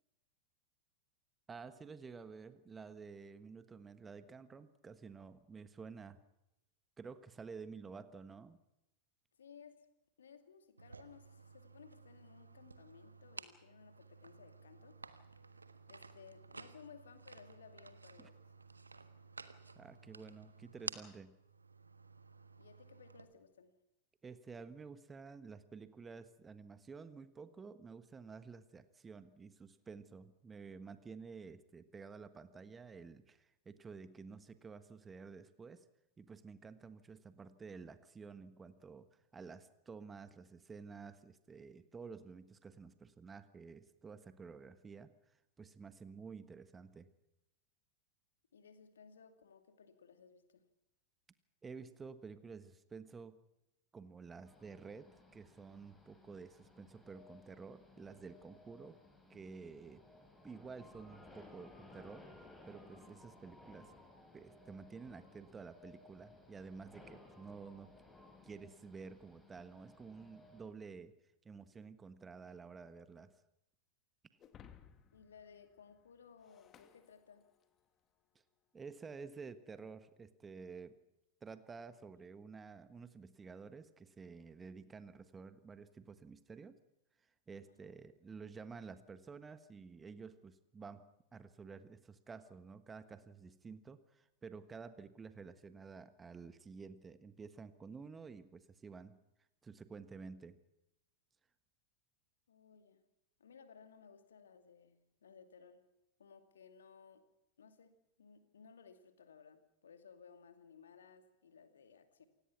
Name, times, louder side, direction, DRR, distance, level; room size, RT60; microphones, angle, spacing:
voice 1, 1.5-6.2 7.0-8.6 18.2-18.3 19.7-21.4 24.2-35.8 36.2-39.1 39.3-45.1 45.6-47.1 51.6-53.4 53.9-59.0 59.3-60.0 60.4-62.3 62.7-63.9 64.3-67.9 68.4-71.1 71.4-73.3 78.7-81.0 81.4-86.8 87.5-91.0 91.3-99.2 99.6-100.6, right 5 dB, 15° right, 12 dB, 1.4 m, -51 dB
voice 2, 9.4-9.9 10.2-15.0 15.9-18.5 22.6-23.8 48.5-50.7 75.1-77.5 87.6-87.9 102.5-103.0 103.4-105.8 106.2-107.3 107.6-112.3, left 6 dB, 65° left, 8 dB, 2.4 m, -59 dB
sound 1, 10.8-23.3, right 4 dB, 80° right, 1.3 m, -53 dB
sound 2, 54.5-70.6, left 2 dB, 5° left, 5.9 m, -60 dB
Shatter, 74.4-77.9, left 8 dB, 30° left, 2.1 m, -62 dB
28.5 x 17.5 x 5.9 m, 0.92 s
figure-of-eight pair, 90°, 0 cm